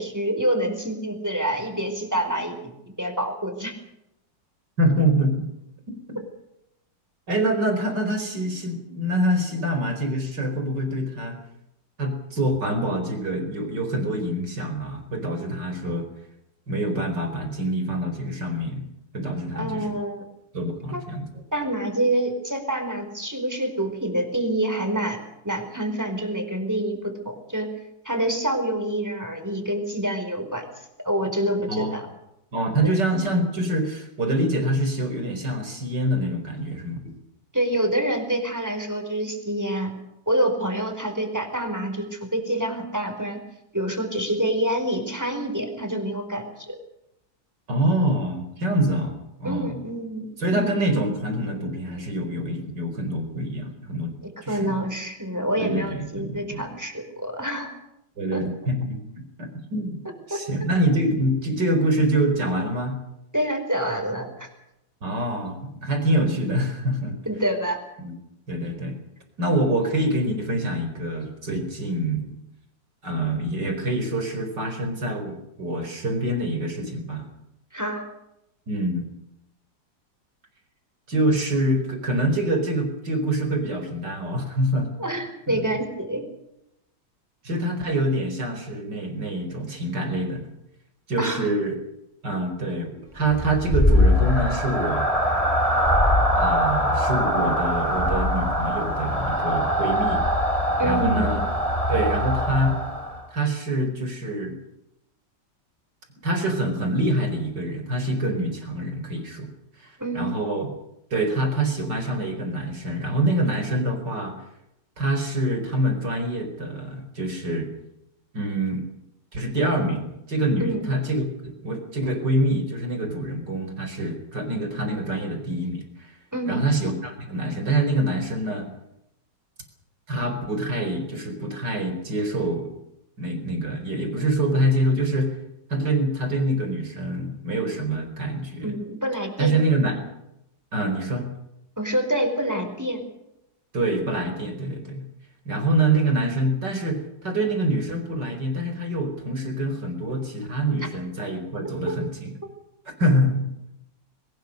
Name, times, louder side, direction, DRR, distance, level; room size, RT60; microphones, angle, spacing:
voice 1, 0.0-2.7 3.0-3.8 19.5-20.3 20.9-21.0 21.5-25.2 25.4-27.7 28.0-30.7 31.0-32.1 32.8-33.0 37.5-39.9 40.3-43.4 43.7-46.8 49.4-50.7 54.2-57.7 58.3-58.4 60.3-60.4 63.3-64.5 67.2-67.8 77.7-78.1 85.0-86.2 91.2-91.5 100.8-101.4 110.0-110.4 120.6-120.9 126.3-126.6 138.6-139.6 141.8-143.0 151.9-152.0, right 1 dB, 10° right, 5 dB, 4.9 m, -27 dB
voice 2, 4.8-5.4 7.3-11.4 12.0-16.1 16.7-18.8 19.1-20.0 20.5-21.4 31.7-32.0 32.5-37.1 47.7-49.8 50.4-54.1 54.4-54.8 55.6-56.6 58.2-60.0 60.3-63.0 65.0-67.2 68.0-68.1 68.5-69.0 69.4-72.3 73.0-77.3 78.7-79.0 81.1-85.0 85.5-85.6 87.4-90.4 91.1-91.8 92.2-95.1 96.4-100.2 100.8-101.4 101.9-102.8 103.3-104.6 106.2-109.5 109.8-110.7 111.1-114.3 115.0-117.7 118.3-118.9 119.3-126.2 126.5-128.7 130.1-132.7 133.2-135.4 135.7-138.7 139.4-140.0 140.7-141.3 143.7-145.0 145.5-152.3 152.9-153.5, right 1 dB, 70° right, 6 dB, 5.3 m, -25 dB
sound 1, 93.3-103.3, equal, 20° left, 2.6 m, -22 dB
22.5 x 20.0 x 6.7 m, 0.83 s
omnidirectional pair, 2.0 m